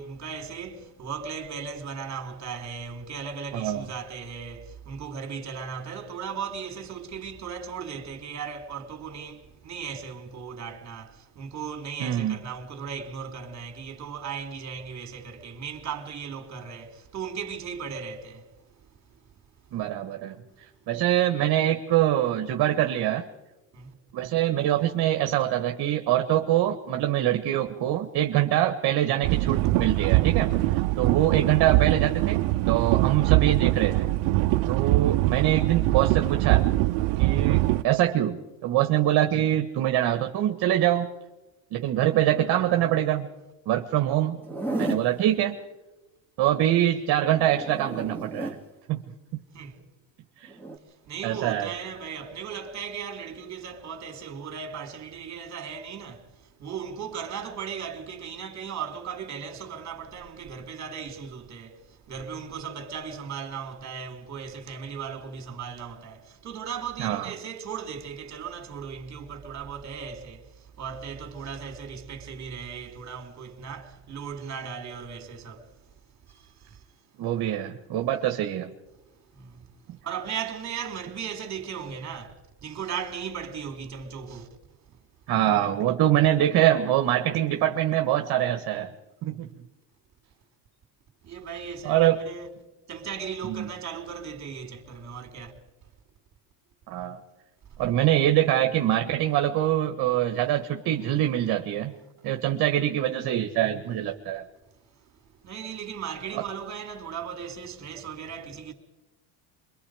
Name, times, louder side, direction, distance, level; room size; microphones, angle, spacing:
voice 1, 0.0-18.5 23.7-23.9 30.9-31.1 49.5-49.8 51.1-75.7 76.2-76.8 79.3-79.7 80.0-82.3 82.6-84.5 91.2-92.5 92.9-95.5 105.4-108.7, right 6 dB, 35° right, 3.3 m, -37 dB
voice 2, 3.5-3.8 12.0-12.4 19.7-20.3 20.9-23.3 24.1-30.5 31.0-34.1 34.7-36.6 37.2-41.1 41.7-43.3 43.7-44.4 44.7-45.6 46.4-48.5 48.9-49.0 50.4-50.5 51.2-51.7 67.0-67.3 77.2-78.7 85.3-88.9 89.2-89.5 91.8-92.2 93.5-93.7 96.9-97.2 97.8-101.9 102.2-104.4 106.3-106.4, right 12 dB, 50° right, 1.5 m, -24 dB
sound 1, 29.2-37.8, right 18 dB, 65° right, 0.7 m, -23 dB
Zipper (clothing), 44.4-45.1 47.3-48.6 50.5-50.8, right 2 dB, 5° left, 2.8 m, -32 dB
26.0 x 23.0 x 4.9 m
cardioid pair, 120°, 49 cm